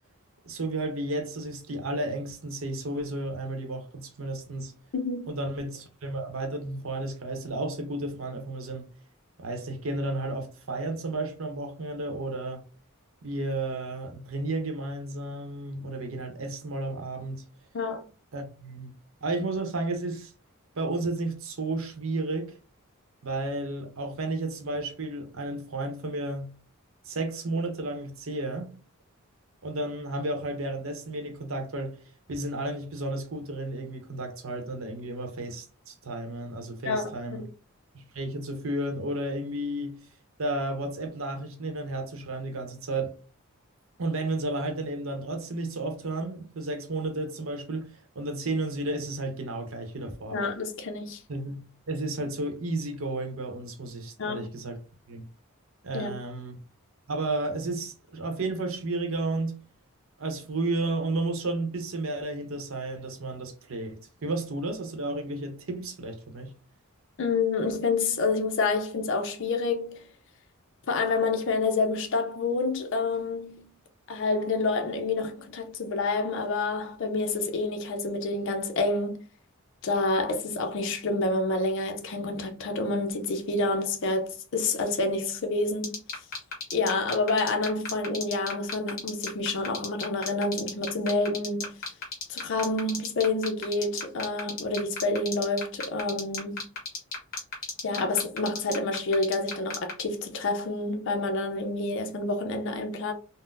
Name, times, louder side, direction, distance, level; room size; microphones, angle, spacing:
voice 1, 0.4-4.7 5.3-8.9 9.4-12.6 13.2-17.4 18.3-18.9 19.2-20.3 20.8-22.6 23.2-26.5 27.0-28.8 29.6-32.0 32.3-37.4 37.9-40.0 40.4-43.2 44.0-50.4 51.3-54.8 55.1-55.2 55.8-56.6 57.1-59.6 60.2-66.5, right 2 dB, 65° right, 0.8 m, -32 dB
voice 2, 4.9-5.3 17.7-18.0 36.9-37.5 50.3-51.2 54.2-54.5 55.9-56.1 67.2-70.1 70.9-73.7 74.1-79.2 79.8-86.0 86.7-91.8 92.3-96.7 97.8-103.1, left 3 dB, 60° left, 0.5 m, -28 dB
sound 1, 85.8-100.0, left 5 dB, 40° left, 1.1 m, -32 dB
3.7 x 2.0 x 2.6 m
head